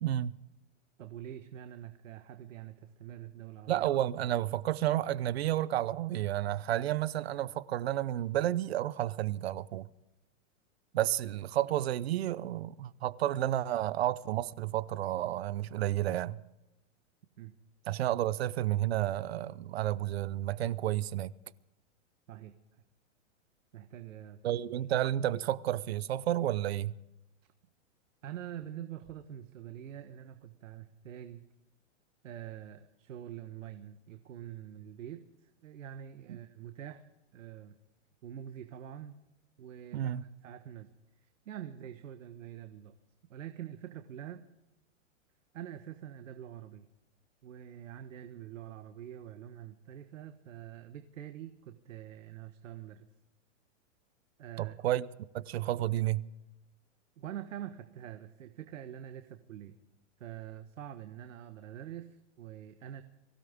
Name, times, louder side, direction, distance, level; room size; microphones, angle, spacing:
voice 1, 0.0-0.4 3.7-9.9 10.9-16.4 17.9-21.3 24.4-27.0 36.3-36.4 39.9-40.2 54.6-55.1 55.3-56.2, right 13 dB, 55° right, 0.7 m, -31 dB
voice 2, 1.0-3.8 17.4-17.5 22.3-22.5 23.7-24.5 28.2-31.4 32.2-37.0 37.3-37.8 38.2-39.2 39.6-40.9 41.2-42.9 43.3-44.5 45.5-46.9 47.4-53.1 54.4-54.7 57.2-59.8 60.2-63.0, right 11 dB, 75° right, 1.3 m, -45 dB
23.5 x 16.5 x 3.6 m
supercardioid pair, 175°, 38 cm